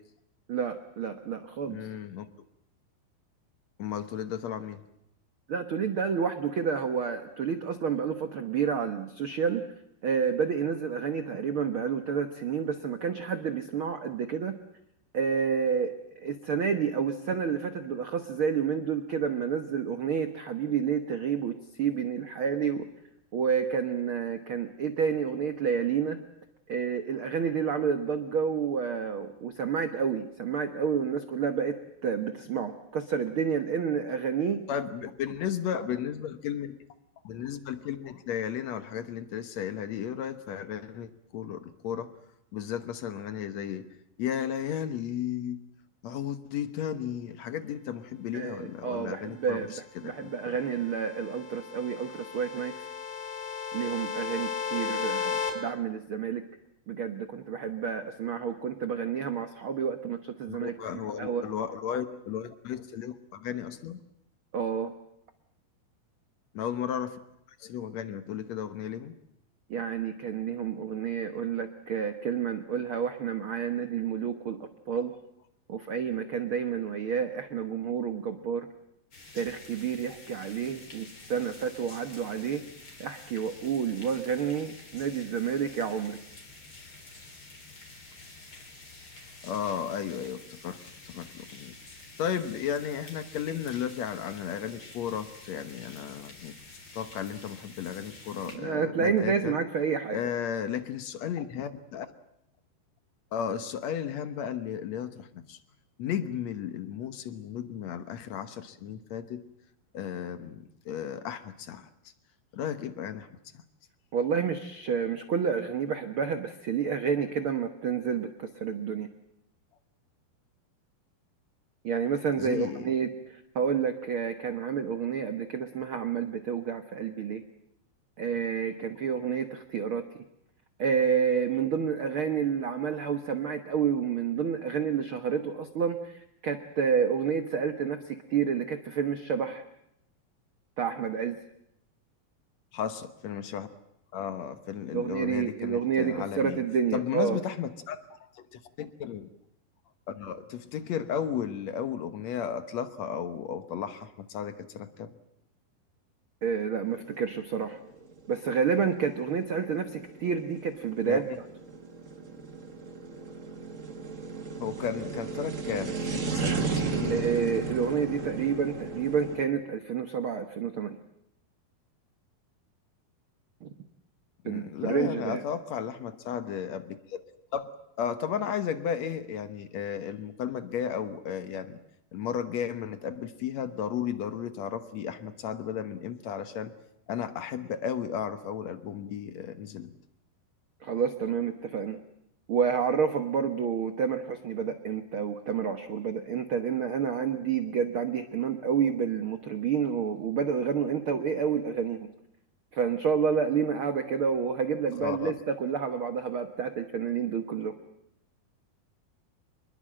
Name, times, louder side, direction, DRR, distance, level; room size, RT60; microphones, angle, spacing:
voice 1, 0.5-1.8 5.5-9.6 10.0-14.5 15.1-22.8 23.3-26.2 26.7-31.7 32.0-34.6 48.3-52.7 53.7-56.4 56.9-60.9 61.2-61.4 64.5-64.9 69.7-74.6 74.9-75.1 75.7-78.7 79.3-82.6 83.0-86.2 98.4-100.2 114.1-119.1 121.8-127.4 128.2-130.0 130.8-139.6 140.8-141.4 144.9-147.4 156.4-157.8 158.3-161.5 167.1-171.0 173.6-173.7 174.4-175.4 190.8-192.0 192.5-202.1 202.7-207.7, right 7 dB, 85° right, 8 dB, 1.1 m, -29 dB
voice 2, 1.7-2.3 3.8-4.8 34.7-36.8 37.2-42.1 42.5-43.9 44.2-45.6 46.0-50.5 60.5-64.0 66.5-67.2 67.6-69.1 89.4-90.8 91.1-91.8 92.2-96.6 96.9-99.6 100.1-102.1 103.3-105.6 106.0-109.4 109.9-111.9 112.5-113.3 113.5-113.6 122.4-122.9 142.7-143.7 144.1-146.6 146.9-148.0 148.3-149.3 150.1-155.1 161.1-161.2 164.6-167.3 174.4-177.2 177.5-177.7 178.0-181.8 182.1-186.7 187.1-189.9 205.0-205.3, left 8 dB, 65° left, 11 dB, 1.9 m, -34 dB
sound 1, 50.6-55.5, left 6 dB, 85° left, 5.6 m, -35 dB
sound 2, 79.1-98.6, left 2 dB, 35° left, 4.7 m, -49 dB
sound 3, 156.9-169.4, right 4 dB, 55° right, 0.8 m, -34 dB
26.0 x 21.5 x 7.7 m, 0.78 s
omnidirectional pair, 4.4 m